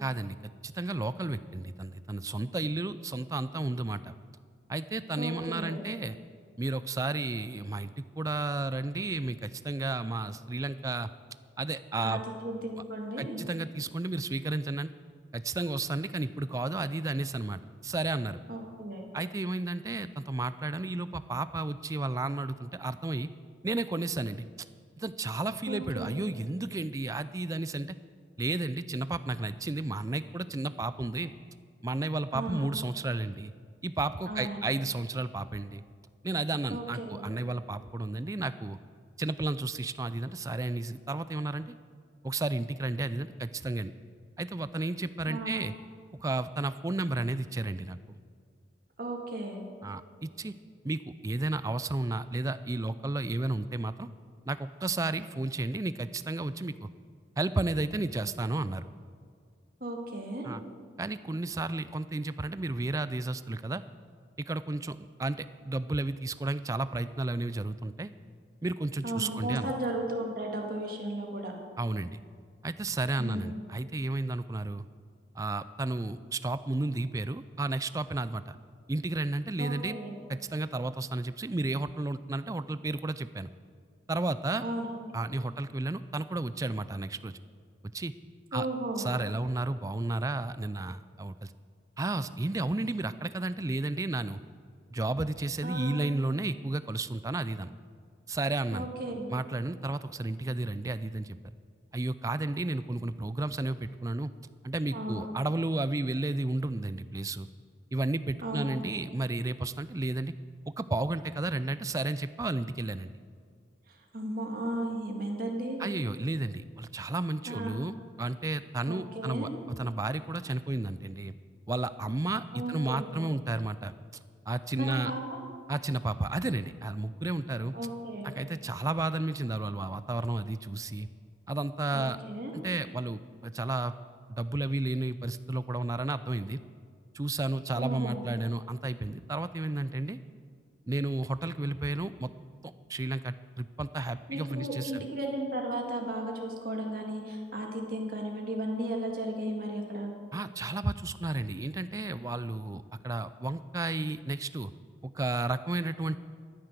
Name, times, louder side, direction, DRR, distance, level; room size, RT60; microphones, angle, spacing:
voice 1, 0.0-0.4 0.6-4.1 4.7-6.2 6.6-11.1 11.6-12.2 13.2-14.9 15.3-18.4 19.1-23.3 23.6-24.5 25.0-28.0 28.4-31.3 31.8-33.5 33.8-35.8 36.2-38.8 39.2-41.7 42.2-43.9 44.4-45.7 46.1-48.2 49.8-50.5 50.8-54.1 54.5-56.9 57.4-58.9 60.4-60.6 61.0-63.8 64.4-68.1 68.6-69.7 71.8-72.2 72.6-74.9 75.4-78.6 78.9-80.0 80.3-83.5 84.1-84.6 85.1-87.4 87.9-88.1 88.5-88.7 89.0-91.5 92.0-94.4 94.9-97.7 98.3-98.9 99.3-101.4 101.9-104.3 104.6-107.5 107.9-110.3 110.7-113.1 115.8-119.5 119.8-121.3 121.7-123.9 124.5-125.1 125.7-127.8 128.2-131.1 131.5-132.2 132.5-133.9 134.3-136.6 137.1-140.2 140.9-142.3 142.6-145.0 150.3-154.7 155.0-156.2, right 2 dB, 20° right, 15 dB, 0.3 m, -32 dB
voice 2, 5.2-5.8 12.0-12.2 12.4-13.4 18.5-19.0 25.7-26.2 32.3-32.7 34.3-34.6 36.7-37.3 45.3-45.6 49.0-49.6 59.8-60.5 69.0-71.5 73.2-73.6 79.6-80.2 84.6-84.9 88.5-89.1 95.6-96.0 98.7-99.3 104.9-105.2 108.4-108.8 113.9-115.8 117.5-117.8 118.9-119.5 122.5-123.1 124.7-125.4 127.7-128.3 131.9-132.5 137.8-138.2 144.3-150.1, right 1 dB, 50° right, 1 dB, 1.9 m, -35 dB
14.0 x 9.6 x 6.7 m, 2.2 s
head